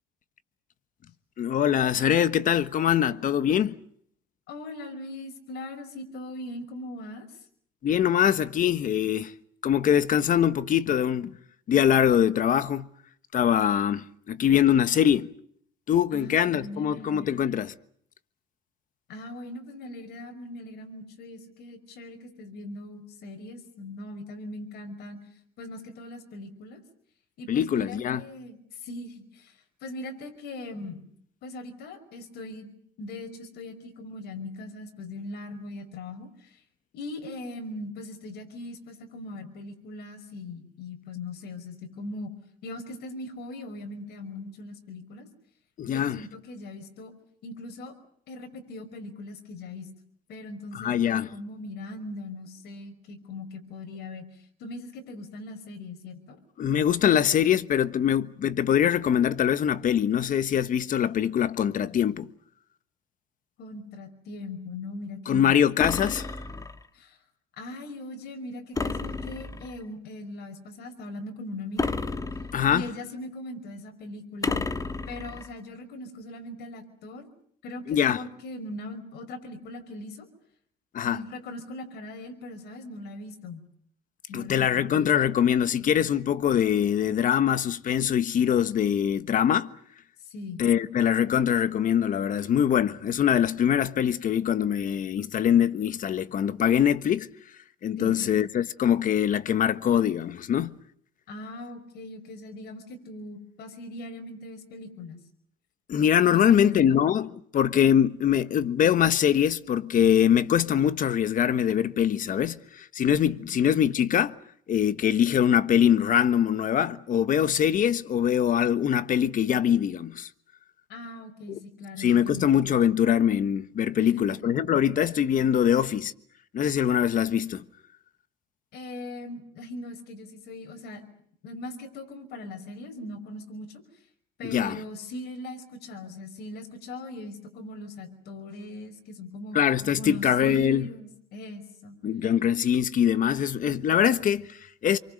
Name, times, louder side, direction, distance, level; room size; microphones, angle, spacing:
voice 1, 1.4-3.8 7.8-9.3 9.6-11.4 11.7-12.9 13.3-15.3 15.9-17.7 27.5-28.2 45.8-46.2 50.7-51.3 56.6-62.3 65.3-66.3 72.5-72.8 77.9-78.2 80.9-81.2 84.3-89.7 90.6-97.3 97.8-100.8 105.9-107.3 107.5-114.3 114.7-120.3 121.5-121.6 122.0-126.1 126.5-127.6 134.4-134.8 139.5-140.9 142.0-145.0, left 9 dB, 50° left, 1.3 m, -23 dB
voice 2, 4.5-7.3 16.1-17.3 19.1-25.2 25.6-26.8 27.4-29.5 29.8-31.0 31.4-32.7 33.0-36.6 36.9-42.3 42.6-45.3 45.9-47.1 47.4-47.9 48.3-49.9 50.3-51.0 51.3-56.4 63.6-65.5 66.9-67.2 67.6-71.9 72.7-74.6 75.1-77.3 77.6-80.3 81.0-83.6 84.3-84.7 90.3-90.6 98.0-98.5 101.3-105.2 106.3-107.0 120.9-122.5 124.0-124.5 128.7-131.0 131.4-133.8 134.4-139.6 140.0-142.0, left 2 dB, 75° left, 5.8 m, -40 dB
sound 1, 65.8-66.9 68.8-69.8 71.8-72.9 74.4-75.5, left 3 dB, 20° left, 1.6 m, -31 dB
29.0 x 23.5 x 6.6 m
cardioid pair, 110°, 17 cm